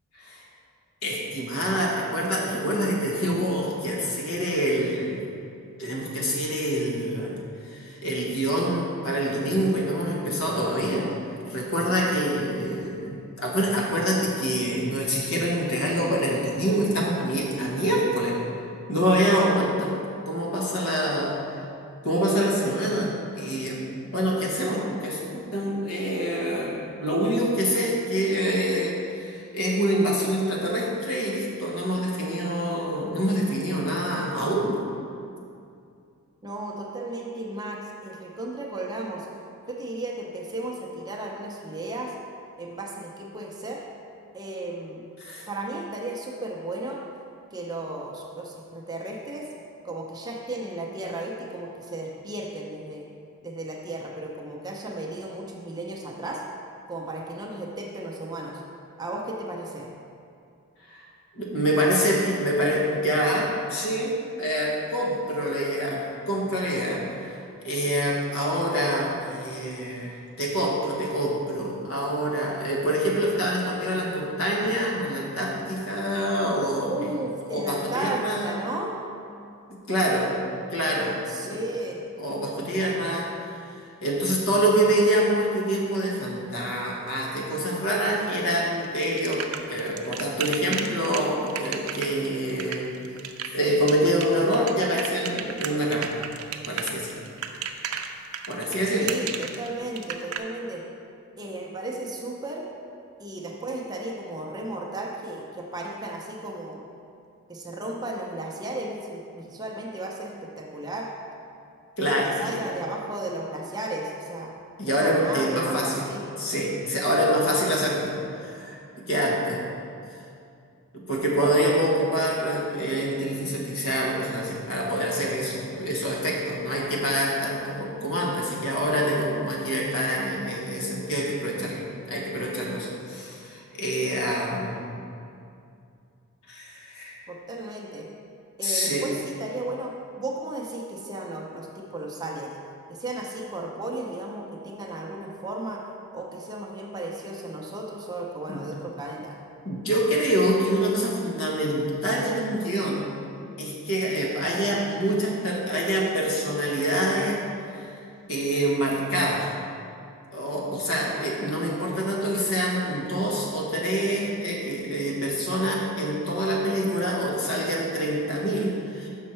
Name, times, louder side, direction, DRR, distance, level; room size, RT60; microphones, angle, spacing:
voice 1, 0.1-0.4 1.0-5.3 5.8-11.1 11.5-18.4 18.9-19.9 20.3-21.6 22.0-34.8 45.2-45.5 60.9-61.0 61.3-77.1 77.5-78.6 79.9-80.3 80.7-81.2 81.4-81.6 82.2-83.3 84.0-92.9 93.5-96.2 96.7-97.2 98.5-99.2 112.0-112.6 114.8-116.1 116.4-118.8 119.1-119.6 120.9-135.0 136.5-137.1 138.6-139.0 148.5-148.7 149.6-153.1 153.6-157.4 157.7-157.9 158.3-159.5 160.3-169.1, equal, 70° left, -3 dB, 1.3 m, -26 dB
voice 2, 36.4-39.3 39.7-42.1 42.6-43.8 44.3-45.0 45.5-47.0 47.5-49.5 49.8-53.1 53.4-56.4 56.9-58.6 59.0-59.9 76.9-78.9 81.3-82.0 99.0-100.8 101.4-102.7 103.2-106.8 107.5-111.1 112.0-114.5 114.9-116.3 137.3-138.1 138.6-142.6 142.9-145.8 146.1-149.4, right 2 dB, 20° right, -1 dB, 0.5 m, -34 dB
sound 1, 88.8-100.4, right 8 dB, 80° right, 0.5 m, -33 dB
6.4 x 5.5 x 4.3 m, 2.5 s
head